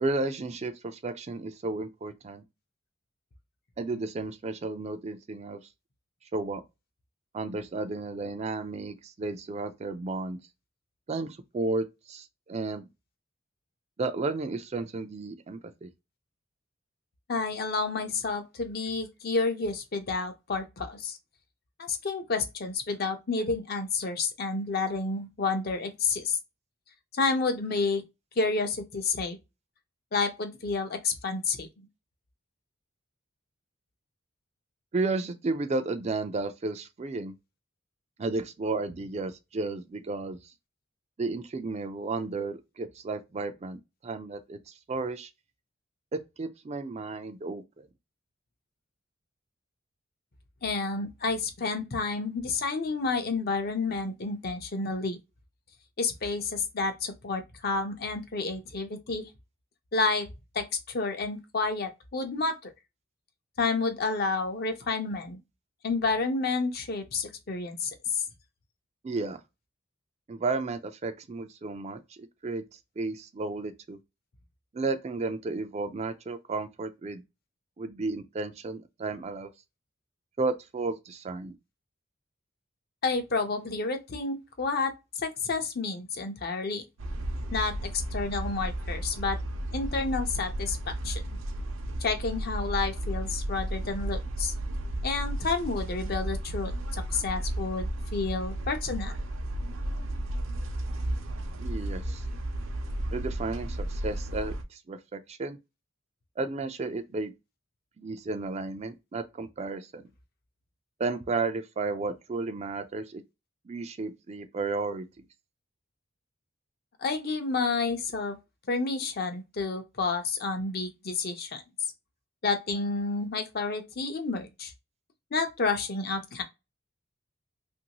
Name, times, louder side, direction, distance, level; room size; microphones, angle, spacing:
voice 1, 0.0-2.4 3.8-5.6 6.3-6.6 7.3-10.4 11.1-12.9 14.0-15.9 34.9-37.3 38.2-40.4 41.2-45.3 46.1-47.9 69.0-69.4 70.3-72.2 72.4-72.6 73.0-74.0 74.7-77.2 77.8-79.5 80.4-81.6 101.6-102.2 103.1-105.6 106.4-107.3 108.0-110.0 111.0-113.2 113.7-115.1, right 3 dB, 30° right, 0.4 m, -33 dB
voice 2, 17.3-21.2 21.8-26.4 27.1-28.0 28.4-29.4 30.1-31.7 50.6-55.2 56.0-59.3 59.9-60.3 60.5-62.7 63.6-65.4 65.8-68.2 83.0-84.9 85.2-86.8 87.5-89.4 89.7-91.2 92.0-94.5 95.0-99.1 117.0-118.4 118.7-121.6 122.4-124.7 125.3-126.4, left 4 dB, 50° left, 0.6 m, -30 dB
sound 1, 87.0-104.6, right 1 dB, 80° right, 0.7 m, -33 dB
2.9 x 2.6 x 2.8 m
head